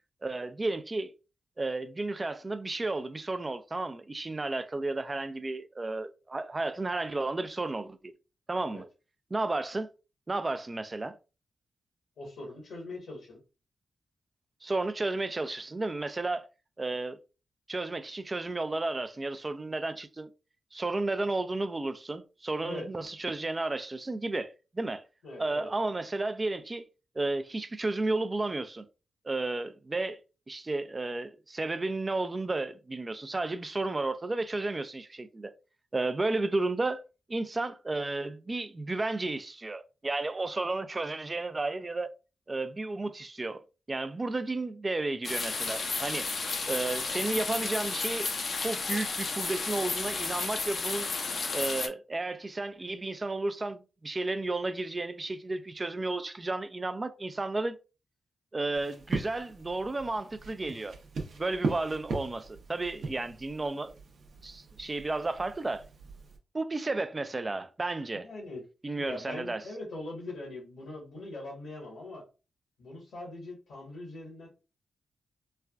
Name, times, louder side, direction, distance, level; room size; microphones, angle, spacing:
voice 1, 0.2-1.1 1.6-8.1 8.5-8.8 9.3-9.9 10.3-11.2 14.6-16.5 16.8-17.2 17.7-20.3 20.7-25.0 25.4-26.8 27.2-28.8 29.2-30.2 30.5-35.5 35.9-37.0 37.3-42.1 42.5-43.6 43.9-46.3 46.7-48.3 48.6-51.1 51.5-57.8 58.5-60.9 61.4-64.0 64.4-65.9 66.5-68.3 68.8-69.6, right 2 dB, 35° right, 0.4 m, -32 dB
voice 2, 12.2-13.4 22.6-22.9 25.2-25.7 63.1-63.2 68.1-68.6 69.0-72.2 72.8-74.5, left 2 dB, 80° left, 1.2 m, -41 dB
Rain with crickets, 45.2-51.9, left 4 dB, 60° left, 0.5 m, -32 dB
sound 1, 58.7-66.4, right 3 dB, 70° right, 0.7 m, -39 dB
3.2 x 2.3 x 2.3 m
supercardioid pair, 45°, 0 cm